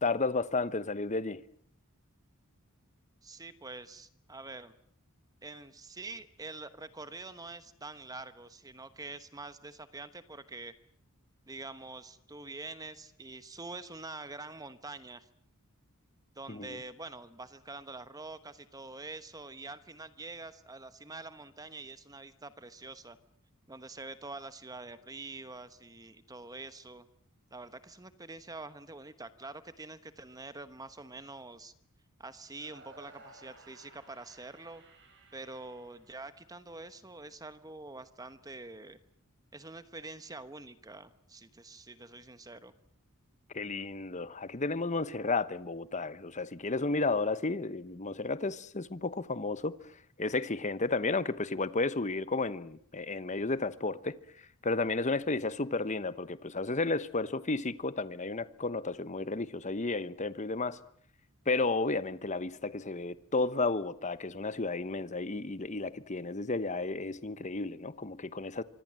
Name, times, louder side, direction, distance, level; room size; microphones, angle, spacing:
voice 1, 0.0-1.4 16.5-16.7 43.5-49.8 50.2-54.1 54.6-60.8 61.5-68.6, left 3 dB, 35° left, 1.1 m, -32 dB
voice 2, 3.2-4.7 5.4-10.7 11.5-15.3 16.3-23.2 23.7-27.1 27.5-31.7 32.2-34.8 35.3-39.0 39.5-42.7, right 3 dB, 15° right, 1.1 m, -46 dB
sound 1, 32.5-36.7, right 2 dB, 55° right, 6.9 m, -57 dB
25.5 x 25.0 x 7.6 m
head